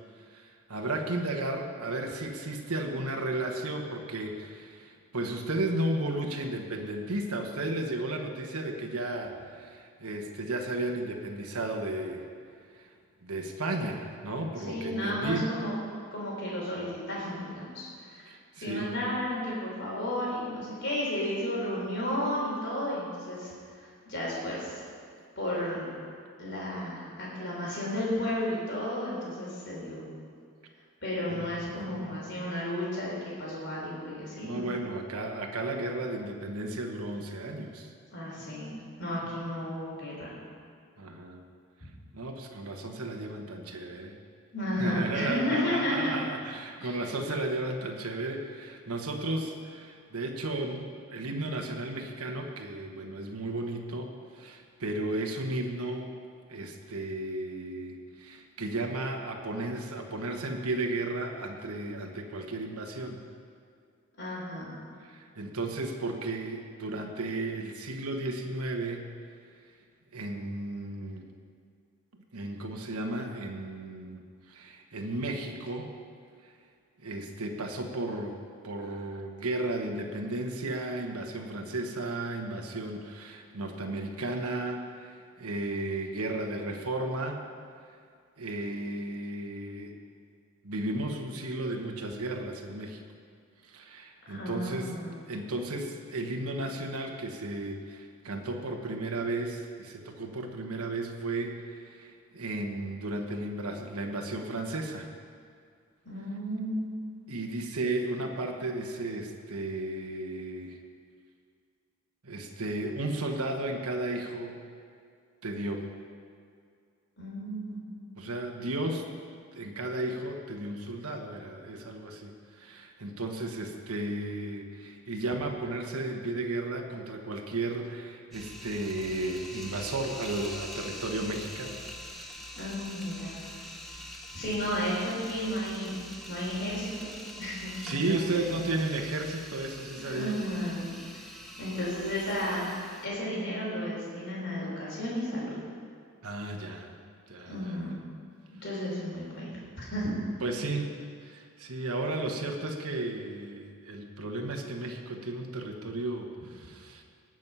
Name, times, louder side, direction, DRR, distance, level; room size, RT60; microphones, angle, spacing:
voice 1, 0.3-12.2 12.7-12.9 13.2-15.5 16.8-16.9 18.2-18.9 31.3-32.2 34.4-37.9 41.0-41.4 42.1-44.2 44.8-56.1 56.5-63.2 65.0-69.1 70.1-71.3 72.3-74.2 74.5-75.9 76.4-76.5 77.0-78.4 78.6-87.4 88.4-89.9 90.6-93.0 93.6-95.0 95.3-105.1 107.3-110.8 112.2-114.6 115.4-115.9 118.2-119.0 119.5-131.8 132.1-132.3 137.8-140.3 146.2-146.9 147.3-147.8 150.4-150.9 151.2-157.0, right 2 dB, 85° right, 3 dB, 1.3 m, -34 dB
voice 2, 14.6-15.8 16.1-18.2 18.6-23.5 23.8-24.8 25.4-25.9 26.4-30.0 31.0-34.7 38.1-40.3 44.5-46.2 46.8-46.9 64.2-64.8 94.3-95.1 106.0-106.9 117.2-117.8 132.5-133.5 134.3-136.0 136.3-137.1 137.4-138.6 140.1-140.9 141.6-142.7 143.0-145.6 147.5-148.0 148.5-149.5 149.8-150.2, left 1 dB, 50° left, -5 dB, 3.7 m, -33 dB
sound 1, 128.3-143.1, left 1 dB, ahead, 0.8 m, -44 dB
18.5 x 6.4 x 5.6 m, 2.2 s
head